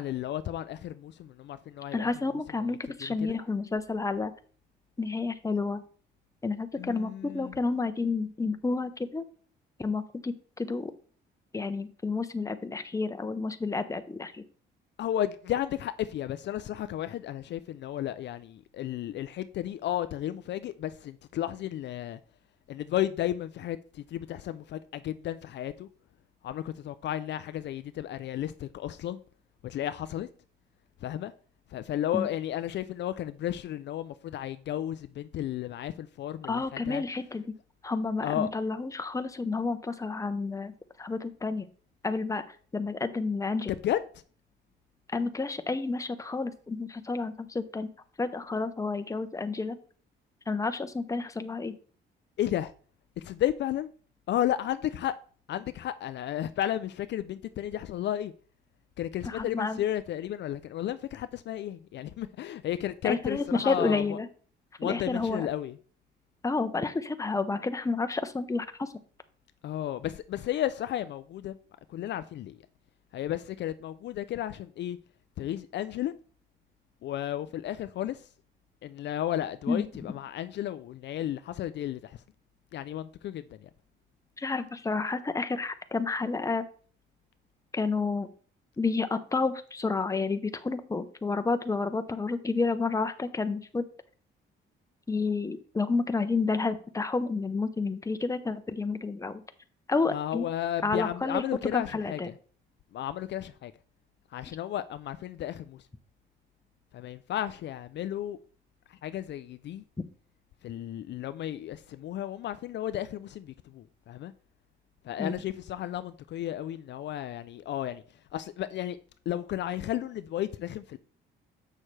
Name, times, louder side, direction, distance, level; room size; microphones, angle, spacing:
voice 1, 0.0-2.1 2.6-3.4 6.8-7.6 15.0-22.2 22.7-25.9 26.4-29.2 29.6-30.3 31.0-31.3 31.7-37.0 38.2-38.5 43.7-44.0 52.4-52.7 53.2-53.9 54.3-55.1 55.5-58.3 59.0-64.2 64.8-65.8 69.6-71.6 71.9-72.6 73.1-75.0 75.4-76.1 77.0-78.3 78.8-82.2 82.7-83.7 100.1-102.3 102.9-103.7 104.3-105.9 106.9-108.4 108.9-109.8 110.6-114.3 115.0-118.0 118.3-119.0 119.3-121.0, left 12 dB, 60° left, 0.4 m, -33 dB
voice 2, 1.9-4.3 5.0-5.8 6.4-9.2 9.8-10.9 11.5-14.4 32.1-32.3 36.5-37.4 37.8-40.7 41.0-41.7 42.0-43.7 45.1-47.9 48.2-49.8 50.5-51.8 59.3-59.8 63.0-64.3 64.8-65.5 66.4-68.9 79.7-79.9 84.4-86.7 87.7-88.3 88.8-93.8 95.1-99.4 99.9-100.5 100.8-101.4 101.7-102.3 115.2-115.3, left 3 dB, 15° left, 0.7 m, -30 dB
7.4 x 6.4 x 3.2 m
cardioid pair, 90°, 20 cm